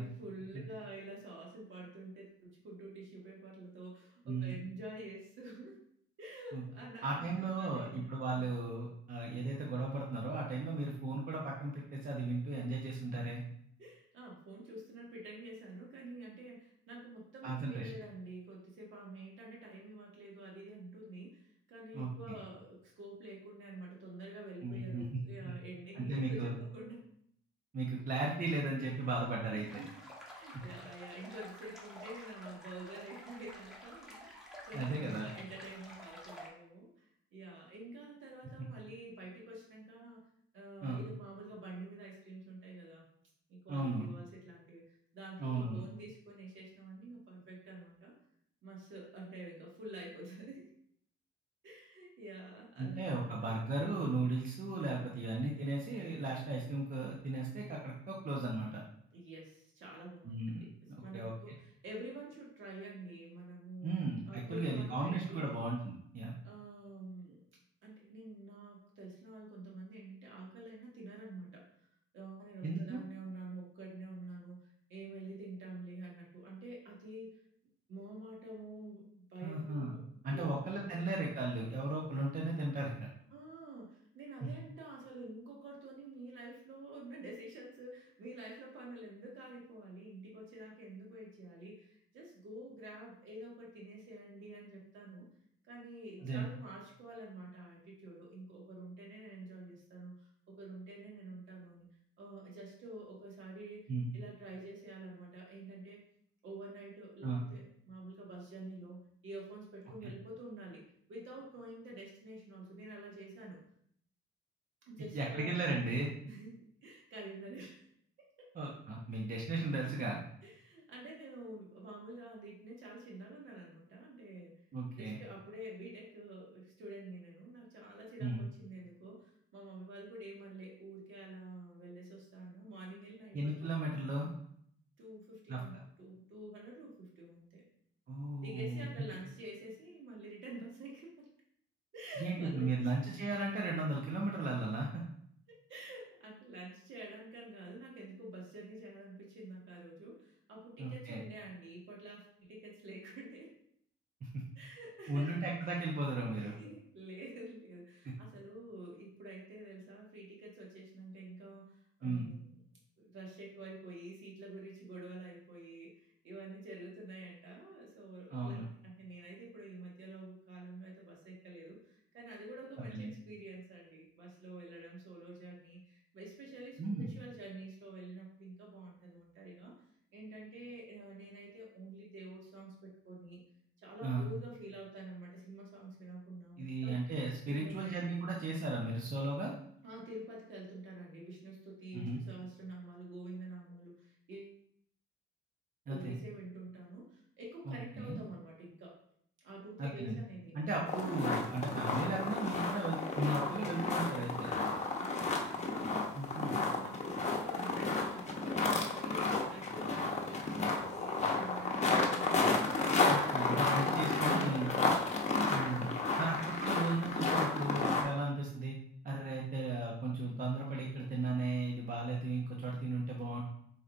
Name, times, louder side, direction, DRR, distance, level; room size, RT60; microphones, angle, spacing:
voice 1, 0.0-5.8 6.2-8.5 13.8-27.0 29.1-29.9 30.2-36.9 37.3-40.2 40.5-43.0 43.5-48.1 48.6-50.7 51.6-53.6 59.1-63.9 64.3-65.6 66.4-67.4 67.8-71.7 72.1-77.4 77.9-80.0 80.3-81.0 83.3-95.3 95.7-101.9 102.2-106.0 106.4-110.8 111.1-113.6 114.9-115.6 116.2-117.8 118.2-118.5 120.4-124.6 125.0-133.7 135.0-137.7 138.4-141.3 141.9-142.9 145.7-153.5 154.5-155.4 155.7-155.8 156.4-162.6 163.0-179.8 180.1-183.4 183.8-187.0 187.5-188.3 189.8-194.6 195.9-199.0 199.4-201.0 204.8-206.0 206.3-212.5 212.7-214.2 214.8-215.2, right 2 dB, 75° right, -2 dB, 1.7 m, -49 dB
voice 2, 4.3-4.6 6.5-6.6 7.0-13.4 17.4-17.9 21.9-22.4 24.6-25.2 25.9-26.5 27.7-29.8 30.5-30.6 34.7-35.3 40.8-41.0 43.7-44.1 45.4-45.8 52.8-58.8 60.2-60.7 61.1-61.3 63.8-66.3 72.6-73.0 79.4-79.9 80.2-83.1 84.4-84.5 96.2-96.4 103.9-104.1 107.2-107.4 110.0-110.1 115.1-116.1 118.5-120.2 124.7-125.2 128.2-128.4 133.3-134.3 135.5-135.6 138.1-138.9 142.2-145.0 150.8-151.2 154.2-154.4 155.1-156.5 158.0-158.1 162.0-162.3 168.3-168.6 172.9-173.1 176.8-177.1 184.0-184.3 186.6-189.5 191.9-192.2 195.9-196.2 197.7-198.2 199.8-200.2 200.5-204.5 206.1-206.6 213.1-214.7 215.5-215.9 216.2-218.8 219.0-223.4, right 2 dB, 45° right, -1 dB, 0.9 m, -36 dB
sound 1, 29.7-36.5, equal, ahead, 1.3 m, -52 dB
sound 2, 200.9-218.0, left 3 dB, 35° left, 0.9 m, -32 dB
4.9 x 4.2 x 2.5 m, 0.65 s
cardioid pair, 90°, 20 cm